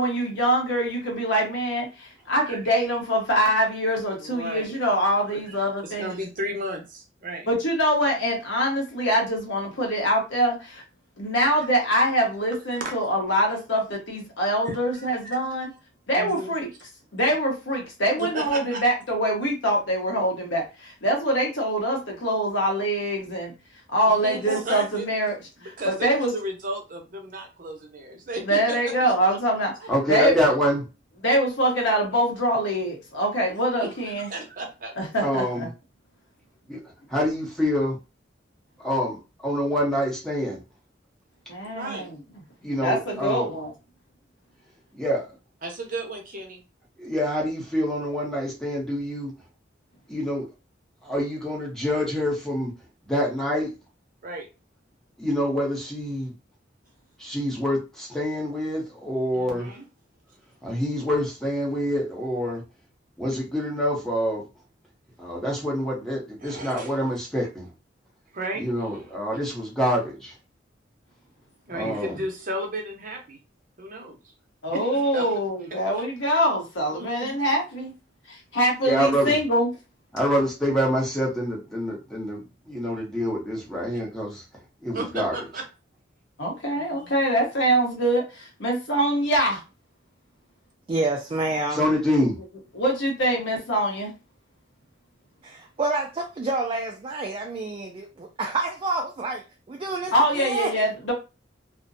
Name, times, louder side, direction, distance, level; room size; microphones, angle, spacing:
voice 1, 0.0-6.1 7.5-10.8 11.2-15.7 16.1-16.7 17.1-23.5 23.9-25.4 25.6-26.3 28.4-29.7 30.1-30.4 31.2-34.3 35.0-35.7 41.5-42.2 42.8-43.7 71.8-72.0 74.6-77.9 78.3-79.7 86.4-89.6 92.7-94.1 100.1-101.1, right 1 dB, 75° left, 1.0 m, -24 dB
voice 2, 4.2-4.7 5.3-5.4 5.8-7.5 12.7-12.9 14.6-15.7 16.1-16.5 18.2-18.8 24.1-25.1 25.6-30.2 33.4-34.9 41.7-42.1 45.6-46.6 54.2-54.5 59.3-59.8 66.4-67.0 68.3-69.1 71.7-73.4 73.8-74.2 74.7-75.4 75.7-76.0 76.9-77.3 84.9-85.7 86.6-87.1, right 1 dB, 45° right, 0.7 m, -34 dB
voice 3, 29.9-30.8 35.2-35.7 37.1-38.0 38.8-40.6 42.6-43.5 45.0-45.2 47.0-49.3 50.1-50.5 51.0-52.7 53.1-53.7 55.2-56.3 57.2-59.7 60.6-62.6 63.2-64.4 65.2-67.7 68.6-70.3 71.7-72.1 78.8-79.3 80.1-84.4 84.8-85.3 91.7-92.4, equal, 5° left, 0.8 m, -26 dB
voice 4, 90.9-91.8 95.4-100.8, right 2 dB, 30° right, 0.3 m, -28 dB
2.5 x 2.1 x 2.5 m
head